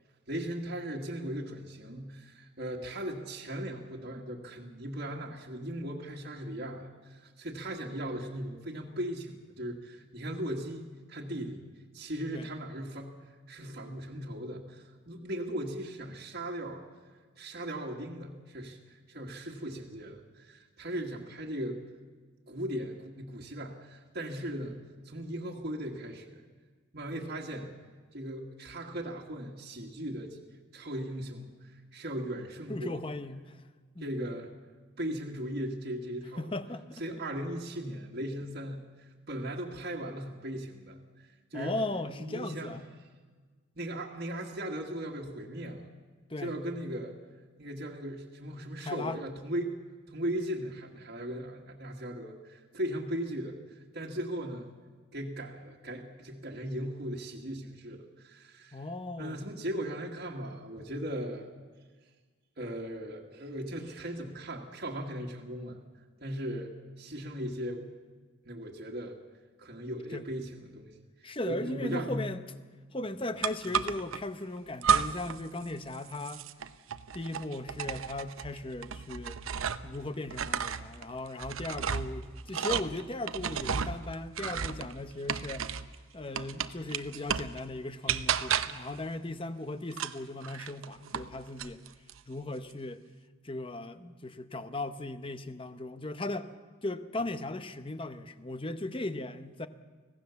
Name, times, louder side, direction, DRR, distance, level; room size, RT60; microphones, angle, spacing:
voice 1, 0.3-11.7 11.9-16.8 17.4-21.8 22.5-24.8 25.0-26.4 26.9-27.7 28.1-30.4 30.7-33.0 34.0-34.5 35.0-36.5 37.0-41.7 42.2-42.8 43.8-45.9 46.4-47.2 47.6-49.7 50.1-54.7 55.1-58.8 59.2-61.5 62.6-65.8 66.2-67.9 68.5-69.2 69.6-72.2, right 1 dB, 50° right, -1 dB, 1.8 m, -38 dB
voice 2, 32.7-33.6 33.9-34.1 36.4-37.0 41.5-42.8 46.3-46.6 48.8-49.2 58.7-59.4 70.1-70.2 71.2-72.4 72.9-76.4 77.1-79.4 79.8-85.7 86.1-91.8 92.3-93.0 93.4-96.5 96.8-99.7, left 2 dB, 25° left, 11 dB, 0.9 m, -37 dB
sound 1, 73.4-74.2 74.8-75.4 75.7-80.0 80.3-85.9 86.3-87.6 88.1-88.9 89.9-91.3 91.6-92.2, right 7 dB, 75° right, 0.8 m, -33 dB
25.5 x 17.0 x 7.0 m, 1.5 s
head